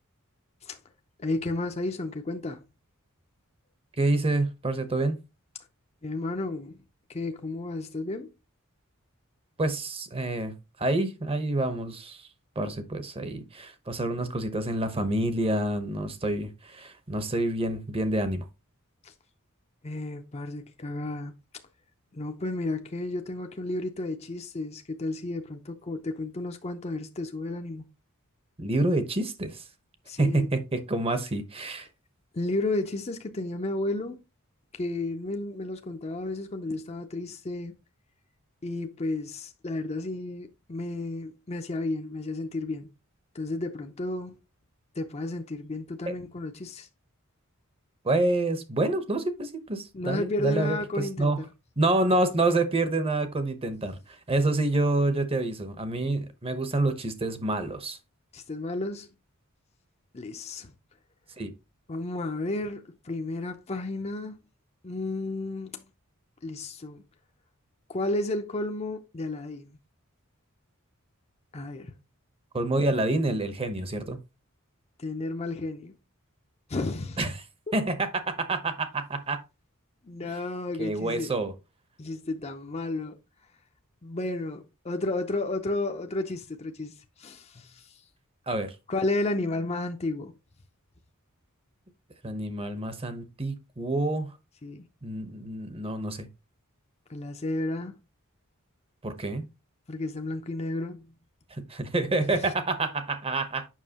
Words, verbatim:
Ey, ¿qué más, Aison? ¿Qué cuenta? ¿Qué dice, parce? ¿Todo bien? Hermano, ¿qué? ¿Cómo vas? ¿Estás bien? Pues eh, ahí, ahí vamos, parce, pues ahí pasar unas cositas en la familia, no estoy, no estoy bien, bien de ánimo. Eh, parce, qué cagada. No, pues mira que yo tengo aquí un librito de chistes. ¿Qué tal si de pronto co- te cuento unos cuantos a ver si te sube el ánimo? Libro de chistes. Sí, ¿Cómo así? un libro de chistes que tenía mi abuelo, que me, me los contaba a veces cuando yo estaba triste y pues la verdad sí me, me hacía bien, me hacía sentir bien. Entonces de pronto te puedes sentir bien tú Eh, también con los chistes. Pues bueno, no, sí, pues sí, pues No se dale, pierde dale a nada ver, con pues intentar. no, no, no, no se pierde nada con intentar. Eso sí, yo, yo te aviso, a mí me gustan los chistes malos. Chistes malos, listo. Sí. Vamos a ver, primera página. Mm, listo. ¿Cuál es el colmo de Aladín? A ver, Colmo de Aladín, el, el genio, ¿cierto? tener mal genio. No, qué Qué chiste, hueso. qué chiste tan malo. Bueno, otro, otro, otro, otro chiste, otro chiste. A ver, ¿Cuál es el animal más antiguo? el animal más antiguo. Sí, mm, No, no sé. pues la cebra, ¿Por qué? porque está en blanco y negro.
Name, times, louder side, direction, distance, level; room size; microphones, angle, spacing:
voice 1, 1.2-2.6 6.0-6.8 7.1-8.3 19.0-19.1 19.8-21.3 22.1-27.8 30.1-30.5 32.3-34.2 34.7-37.8 38.6-42.9 43.3-44.4 45.0-46.9 49.9-51.4 58.3-59.1 60.1-60.7 61.9-64.4 64.8-65.8 66.4-67.0 67.9-69.8 71.5-71.9 75.0-75.9 76.7-77.2 80.0-81.3 82.0-83.2 84.0-88.0 88.9-90.3 94.6-94.9 97.1-97.9 99.9-101.1, left 2 dB, 30° left, 0.6 m, -32 dB
voice 2, 4.0-5.2 9.6-12.2 12.6-18.5 28.6-29.6 30.2-31.9 46.1-46.2 48.0-51.4 51.8-54.0 54.3-58.0 61.4-61.5 72.5-74.2 77.2-77.3 77.7-79.4 80.8-81.5 88.5-88.7 92.2-94.3 95.0-96.3 99.0-99.5 101.5-103.7, right 2 dB, 25° right, 0.9 m, -28 dB
7.4 x 5.9 x 2.9 m
head